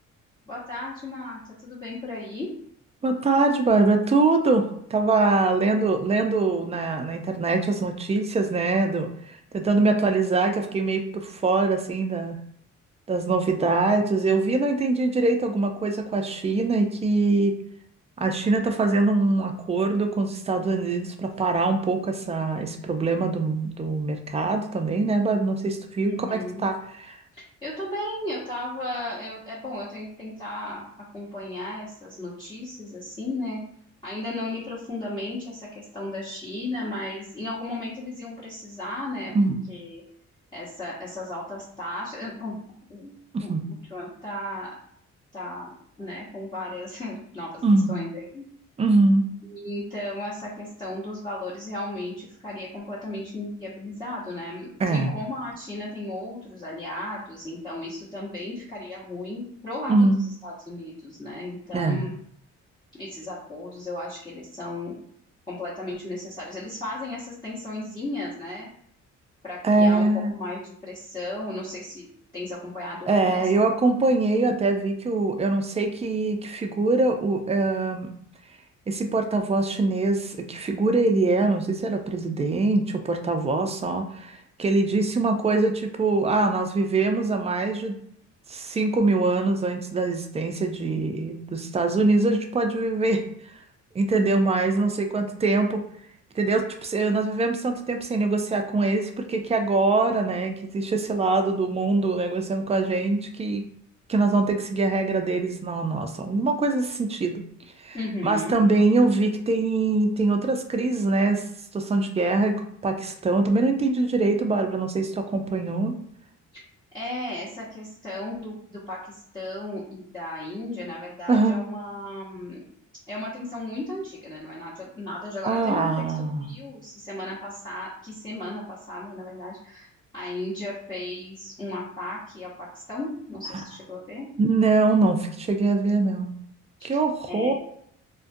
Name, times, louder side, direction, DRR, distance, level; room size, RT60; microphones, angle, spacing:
voice 1, 0.5-2.5 13.6-13.7 26.0-26.7 27.3-30.9 31.1-33.6 34.0-39.3 39.7-40.0 40.5-42.6 42.9-43.1 43.4-44.7 45.3-47.6 47.9-48.5 49.4-62.1 63.0-64.9 65.5-68.7 69.4-72.1 72.3-73.5 107.9-108.6 116.5-116.6 116.9-122.6 123.1-134.3 136.8-137.0 137.3-137.5, left 1 dB, 15° left, -10 dB, 0.8 m, -35 dB
voice 2, 3.0-12.4 13.1-17.5 18.2-27.2 39.3-39.5 43.3-43.6 47.6-47.9 48.8-49.2 54.8-55.1 59.9-60.2 61.7-62.0 69.6-70.3 73.1-78.1 78.9-88.0 88.5-93.2 93.9-95.8 96.4-103.6 104.1-107.4 107.8-108.0 108.2-111.4 111.7-112.6 112.8-116.0 121.3-121.6 125.4-126.6 134.4-136.4 136.8-137.5, right 3 dB, 20° right, 5 dB, 0.3 m, -23 dB
2.3 x 2.2 x 2.5 m, 0.68 s
cardioid pair, 90°, 30 cm